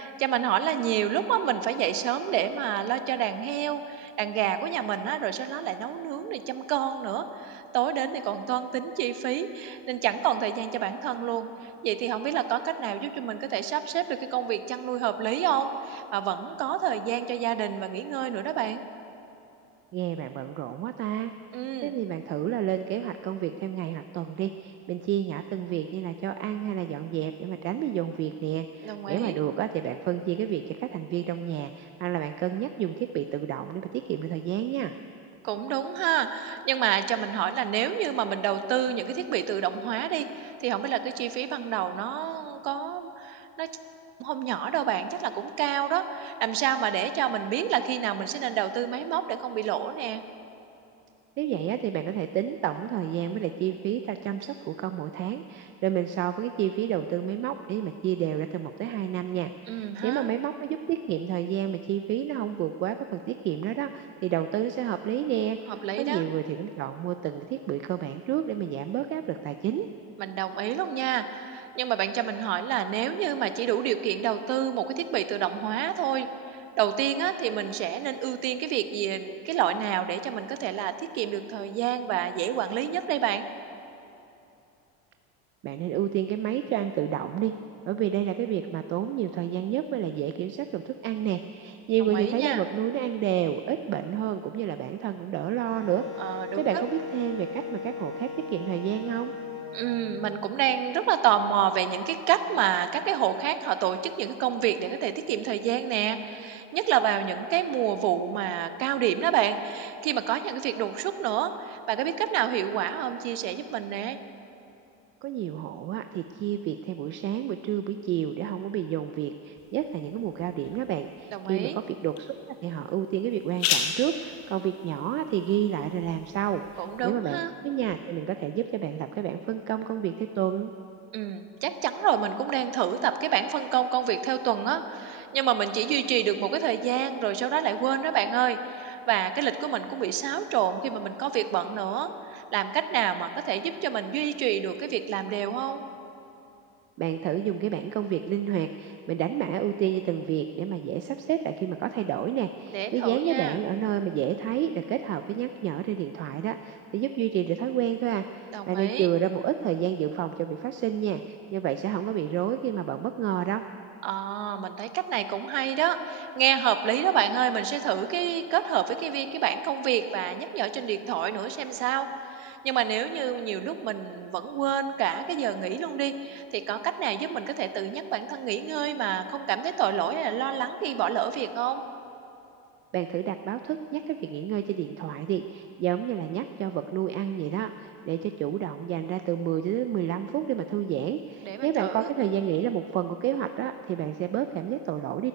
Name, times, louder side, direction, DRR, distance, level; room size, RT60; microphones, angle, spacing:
voice 1, 0.0-18.8 21.5-21.9 28.8-29.4 35.4-43.7 44.2-50.2 59.7-60.3 65.7-66.2 70.2-83.5 92.1-92.6 96.2-96.8 99.7-114.2 121.3-121.8 126.8-127.5 131.1-145.8 152.7-153.6 158.5-159.1 164.0-181.8 191.4-192.1, right 11 dB, 85° right, 10 dB, 1.1 m, -28 dB
voice 2, 19.9-34.9 51.4-69.9 85.6-87.5 87.8-99.3 115.2-130.7 147.0-163.6 182.9-195.3, right 11 dB, 40° right, 10 dB, 0.5 m, -30 dB
Wind instrument woodwind instrument, 95.7-100.3, left 5 dB, 10° left, 2.7 m, -37 dB
sound 1, 119.6-127.1, left 7 dB, 85° left, 1.9 m, -36 dB
12.5 x 12.0 x 9.3 m, 2.8 s
cardioid pair, 160°, 31 cm